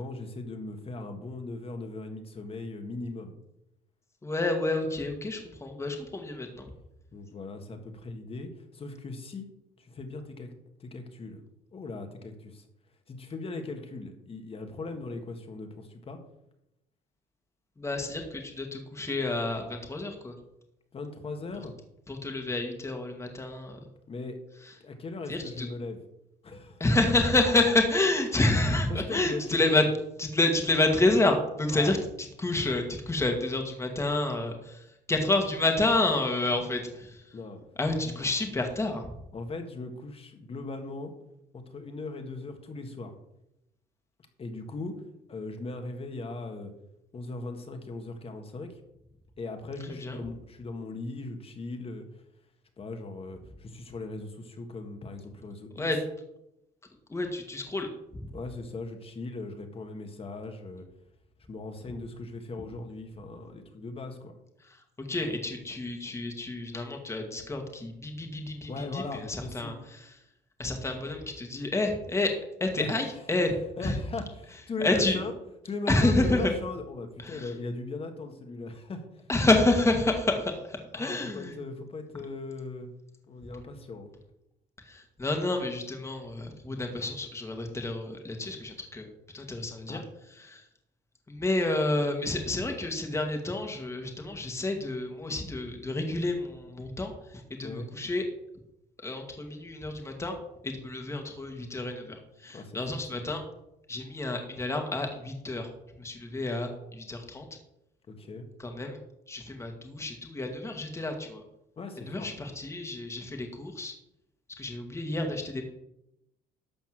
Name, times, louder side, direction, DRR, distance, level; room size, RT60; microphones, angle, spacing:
voice 1, 0.0-3.3 7.1-9.5 9.8-10.5 10.8-11.4 11.7-12.7 13.1-16.2 20.9-21.7 24.1-24.4 24.8-26.0 26.4-26.8 28.9-29.9 31.7-31.9 37.3-37.6 38.0-38.1 39.3-41.1 41.5-43.2 44.4-44.9 45.3-46.7 47.1-48.8 49.4-52.0 52.8-55.9 58.3-60.8 61.5-64.3 68.7-69.7 72.8-73.0 73.8-75.3 75.6-79.0 80.9-82.9 83.3-84.1 89.9-90.0 97.6-97.9 102.5-102.8 103.1-103.2 108.1-108.5 111.8-112.3, left 3 dB, 35° left, 6 dB, 1.8 m, -39 dB
voice 2, 4.2-6.7 17.8-20.3 22.1-23.8 25.3-25.7 26.8-29.8 30.2-32.0 32.4-37.2 37.8-39.1 50.0-50.2 55.8-56.0 57.1-58.3 64.7-70.1 70.6-72.3 72.6-73.6 73.8-74.0 74.8-75.2 75.9-76.5 77.2-77.5 79.3-81.6 84.8-89.1 89.3-90.0 90.4-90.6 91.3-98.2 99.0-100.3 100.6-103.4 103.9-105.7 106.0-107.5 108.6-109.0 109.3-111.4 112.0-113.9 114.6-115.6, left 2 dB, 15° left, 4 dB, 1.9 m, -29 dB
12.5 x 4.3 x 7.7 m, 0.84 s
cardioid pair, 110°, 17 cm